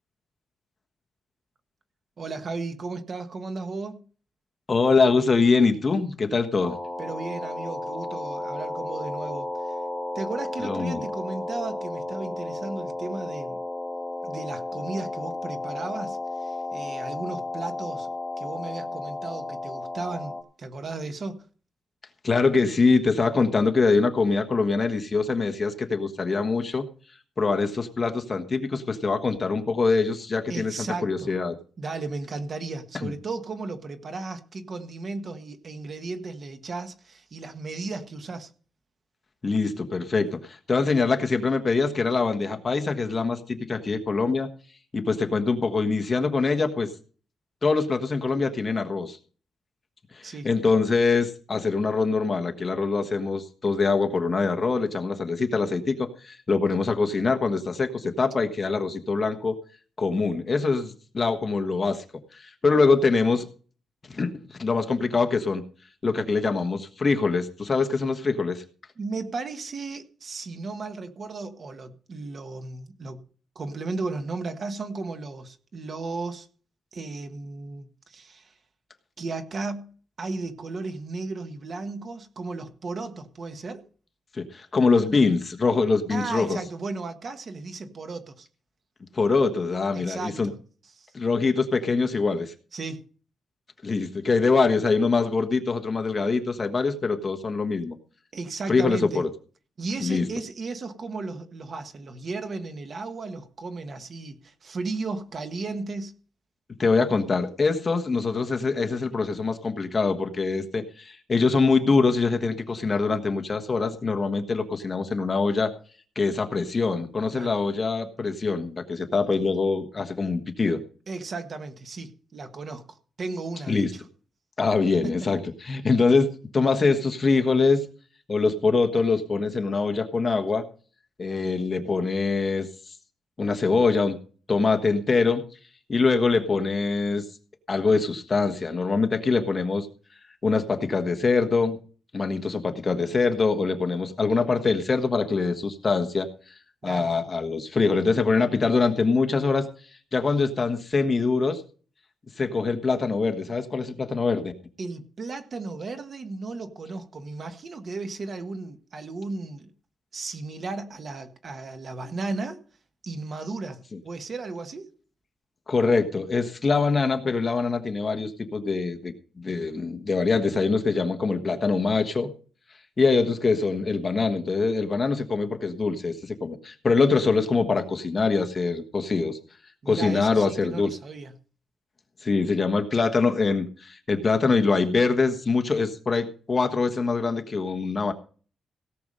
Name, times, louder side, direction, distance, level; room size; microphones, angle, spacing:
voice 1, 2.2-4.0 7.0-9.7 10.1-13.6 14.2-18.1 18.4-21.4 30.5-31.3 31.8-38.5 50.2-50.5 69.0-73.2 73.5-76.5 76.9-78.5 79.2-83.8 86.1-88.5 89.9-90.6 91.0-91.1 92.7-93.0 98.3-99.2 99.8-106.1 117.3-117.6 121.1-124.0 125.0-125.2 146.8-147.1 154.8-159.7 160.1-162.6 163.0-164.9 179.8-181.4, right 3 dB, 40° right, 1.4 m, -35 dB
voice 2, 4.7-6.8 10.6-11.0 22.2-26.9 27.4-31.5 33.0-33.1 39.4-44.5 44.9-46.9 47.6-49.2 50.2-59.6 60.0-62.0 62.3-63.4 64.1-65.6 66.0-68.6 84.3-86.6 89.1-90.5 91.1-92.5 93.8-98.0 98.7-99.3 100.0-100.2 106.8-115.7 116.1-120.8 123.7-123.9 124.6-127.9 128.3-130.6 131.2-132.7 133.4-134.2 134.5-135.4 135.9-137.3 137.7-139.9 140.4-141.8 142.1-146.3 146.8-149.7 150.1-151.6 152.4-154.5 165.7-172.3 173.0-179.4 179.9-181.0 182.2-188.1, left 4 dB, 30° left, 1.4 m, -24 dB
sound 1, 6.6-20.4, left 2 dB, ahead, 3.2 m, -33 dB
17.5 x 7.0 x 5.3 m
wide cardioid pair, 145°, 0 cm